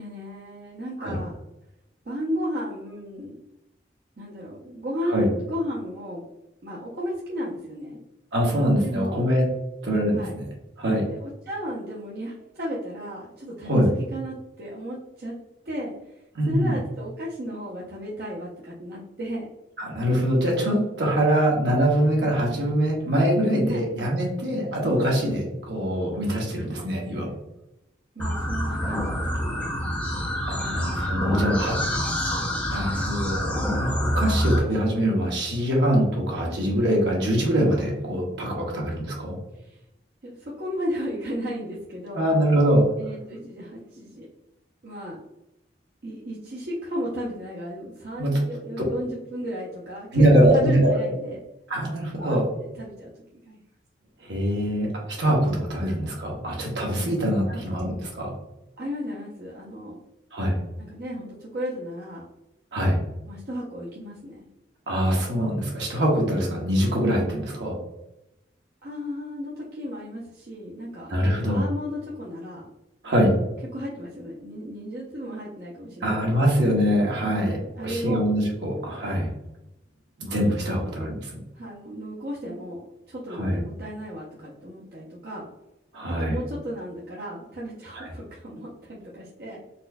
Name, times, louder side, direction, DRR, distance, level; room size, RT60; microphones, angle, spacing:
voice 1, 0.0-1.4 2.1-3.4 4.2-6.2 6.6-8.0 8.8-9.2 10.1-10.3 11.1-13.8 14.1-15.3 15.6-19.5 23.7-23.8 25.0-25.1 28.1-29.9 30.6-32.2 39.5-39.8 40.2-42.4 43.0-44.3 44.8-45.2 46.0-50.1 50.3-51.4 52.2-53.1 53.5-53.6 57.5-57.6 58.8-60.0 60.8-62.2 63.3-64.5 68.8-71.1 71.5-72.6 73.7-76.6 77.2-78.3 79.0-79.2 80.4-81.0 81.5-85.5 86.1-89.6, equal, 55° right, -6 dB, 0.6 m, -34 dB
voice 2, 8.3-9.5 9.8-10.4 10.8-11.0 13.6-13.9 16.3-16.7 19.8-27.3 30.4-31.7 32.7-39.4 42.1-42.8 48.2-48.4 50.1-50.9 51.7-52.4 54.2-58.3 60.3-60.6 62.7-63.0 64.9-67.8 71.1-71.6 73.0-73.4 76.0-79.3 80.2-81.3 83.3-83.6 85.9-86.4 88.0-88.1, equal, 75° right, -2 dB, 1.1 m, -23 dB
sound 1, 28.2-34.6, equal, 5° left, 0.5 m, -26 dB
4.1 x 2.5 x 2.2 m, 0.90 s
head